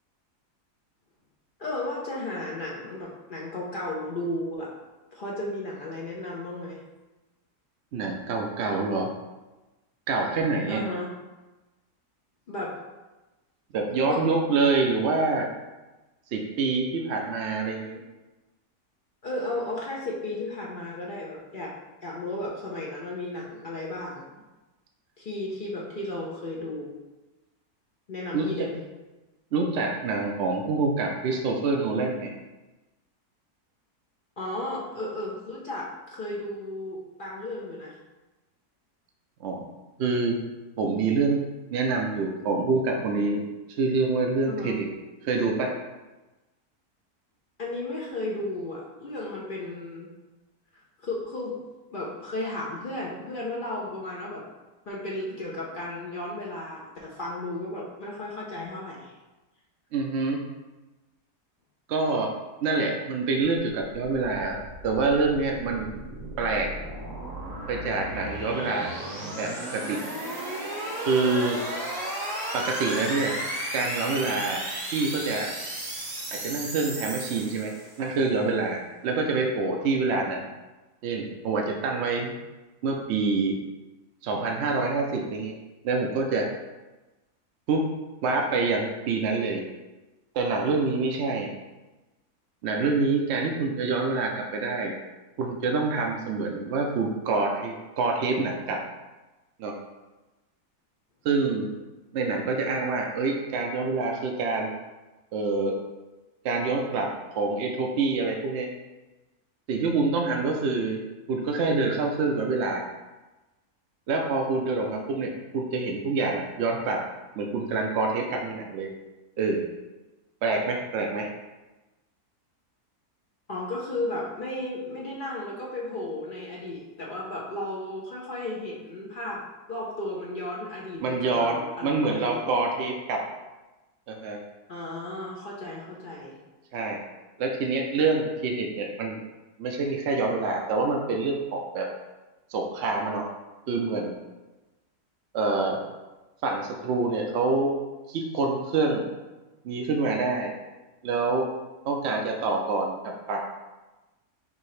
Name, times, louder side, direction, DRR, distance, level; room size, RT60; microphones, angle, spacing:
voice 1, 1.6-4.7 5.1-6.8 10.7-11.1 12.5-12.7 14.0-14.2 19.2-21.7 22.0-24.2 25.2-26.9 28.1-28.8 34.4-38.0 44.5-44.7 47.6-50.1 50.7-51.6 51.9-54.5 54.9-59.1 123.5-129.4 129.7-132.5 134.7-136.4, left 1 dB, 60° left, -4 dB, 0.5 m, -34 dB
voice 2, 7.9-9.1 10.1-10.8 13.7-15.5 16.3-18.0 28.3-28.5 29.5-32.3 39.4-39.6 40.0-40.4 40.8-41.4 41.7-43.4 43.8-44.9 45.2-45.7 59.9-60.4 61.9-62.3 62.6-65.9 66.4-66.7 67.7-68.9 69.4-70.0 71.1-71.6 72.5-73.4 73.7-74.6 74.9-75.5 76.3-80.5 81.0-82.3 82.8-83.6 84.2-85.5 85.8-86.5 87.7-87.9 88.2-89.6 90.3-91.5 92.6-94.9 95.4-98.8 99.6-99.8 101.2-101.7 102.1-104.8 105.3-105.8 106.4-108.7 109.7-111.0 111.3-112.9 114.1-117.0 117.4-118.9 119.4-119.6 120.4-121.3 131.0-133.2 134.1-134.4 136.7-137.0 137.4-139.2 139.6-141.9 142.5-143.3 143.7-144.2 145.3-145.8 146.4-147.7 148.1-149.0 149.6-150.5 151.0-151.5 151.9-153.4, right 3 dB, 75° right, 1 dB, 0.6 m, -26 dB
sound 1, 63.9-78.1, right 1 dB, 55° right, 1.3 m, -34 dB
5.9 x 2.8 x 3.1 m, 1.1 s
omnidirectional pair, 1.7 m